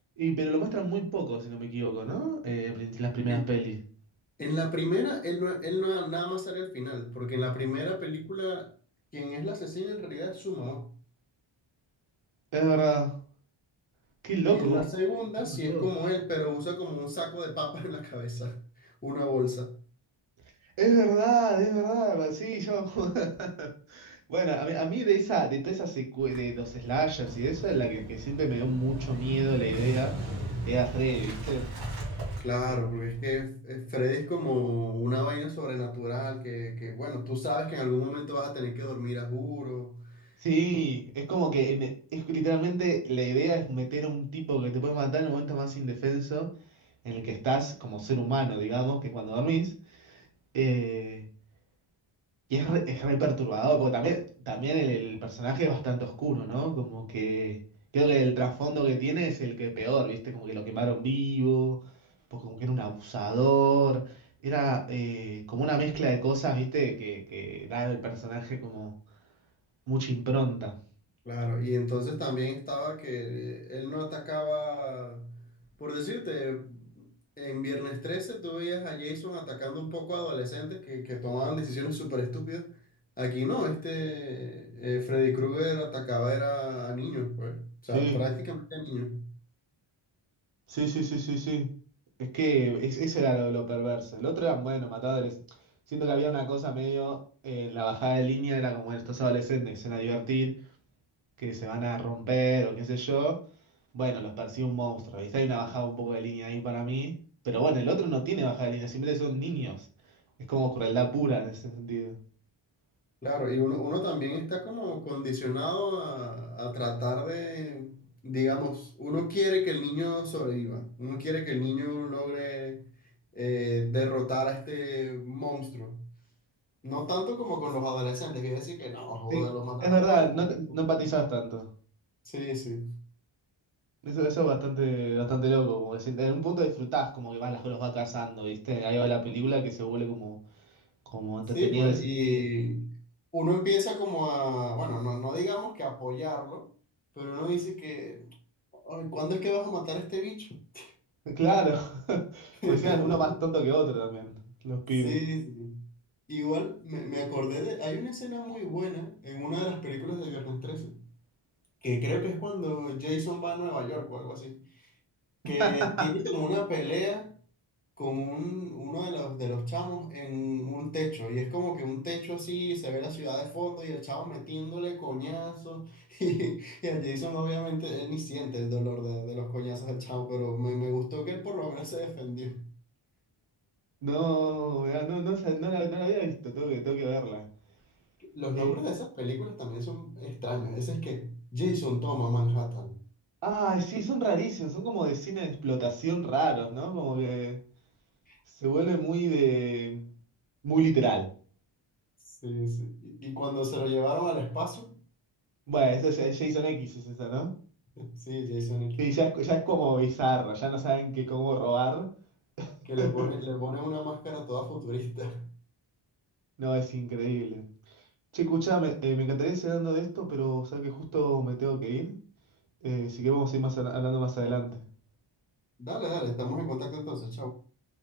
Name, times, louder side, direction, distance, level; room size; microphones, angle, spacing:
voice 1, 0.2-3.8 12.5-13.2 14.2-14.8 15.4-15.8 20.8-30.1 30.6-31.7 32.7-32.8 40.4-46.5 47.0-49.7 50.0-50.2 50.5-51.2 52.5-57.6 57.9-61.8 62.3-64.1 64.4-68.9 69.9-70.7 87.9-88.2 90.7-91.7 92.2-95.3 95.9-97.2 97.4-100.5 101.4-103.4 103.9-107.2 107.4-109.9 110.5-112.2 129.3-129.5 129.8-131.7 134.0-140.4 141.1-141.9 142.2-142.4 151.3-154.4 154.6-155.1 165.6-166.1 184.0-187.5 188.6-188.8 193.4-197.6 198.6-200.1 200.6-201.3 205.7-207.5 209.0-212.1 212.6-213.3 216.6-217.6 218.3-222.1 222.8-224.8, right 4 dB, 85° right, 0.8 m, -28 dB
voice 2, 4.4-8.7 9.1-10.9 14.5-19.7 32.4-40.3 71.3-75.3 75.8-77.1 77.4-82.7 83.2-89.2 113.2-122.9 123.3-126.0 126.8-130.3 132.3-132.9 141.5-142.9 143.3-146.6 147.2-148.3 148.8-150.5 150.7-150.9 152.6-153.4 155.0-155.8 156.3-160.9 161.8-164.6 165.5-167.3 168.0-182.6 188.3-193.0 198.3-198.4 202.3-204.9 208.0-209.0 212.9-215.4 225.8-227.5, left 1 dB, 20° left, 0.4 m, -32 dB
Motorcycle / Engine starting, 26.2-33.4, right 1 dB, 55° right, 0.8 m, -37 dB
2.5 x 2.2 x 2.8 m
wide cardioid pair, 175°, 48 cm